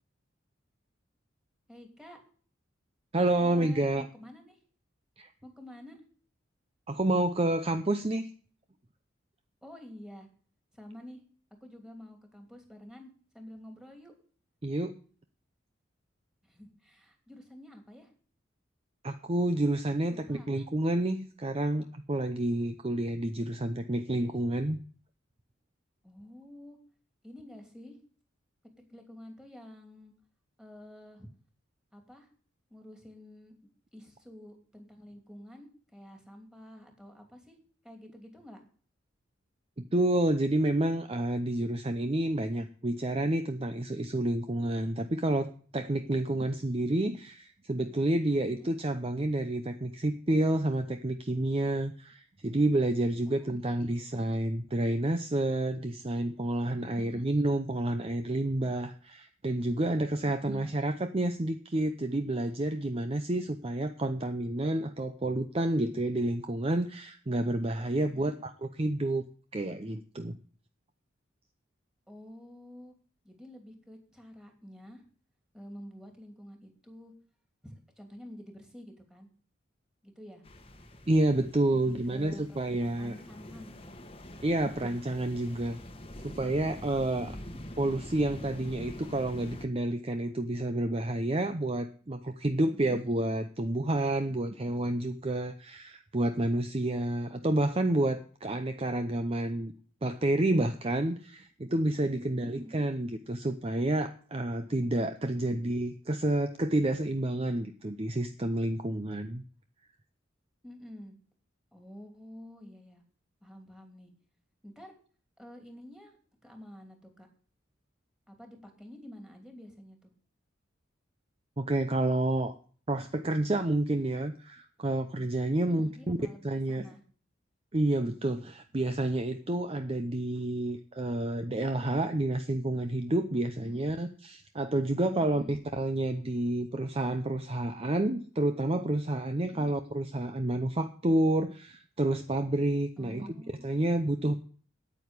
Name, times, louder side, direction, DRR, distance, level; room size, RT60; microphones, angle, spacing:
voice 1, 1.7-2.2 3.4-4.6 5.4-6.0 9.6-10.3 10.7-11.2 11.6-14.1 16.4-18.1 20.1-20.5 26.0-26.8 27.2-28.0 28.9-30.1 30.6-31.3 31.9-32.3 32.7-33.5 33.9-37.6 37.8-38.6 46.2-46.5 48.5-48.7 53.3-54.2 56.7-57.3 60.2-60.8 68.0-68.4 72.1-72.9 73.2-75.0 75.5-77.1 77.6-79.3 80.0-80.4 81.7-82.6 83.0-83.8 92.7-93.0 102.2-102.8 110.6-111.1 111.7-113.0 113.4-114.1 114.6-115.0 115.4-116.2 116.4-117.3 118.3-120.1 125.5-127.0 133.5-133.8 135.2-135.6 139.5-139.7 143.0-143.8, equal, 5° right, 3 dB, 2.8 m, -49 dB
voice 2, 3.1-4.1 5.2-5.3 6.9-8.3 14.6-15.0 19.0-24.8 39.8-68.3 68.8-69.2 69.5-70.4 81.1-83.2 84.4-85.8 86.2-87.4 87.8-99.7 100.0-109.4 121.6-122.5 122.9-126.2 126.4-126.8 127.7-143.3 143.6-144.4, right 1 dB, 30° right, 8 dB, 0.7 m, -29 dB
sound 1, 80.4-89.7, left 1 dB, 30° left, 1.2 m, -45 dB
9.3 x 9.1 x 8.2 m, 0.43 s
head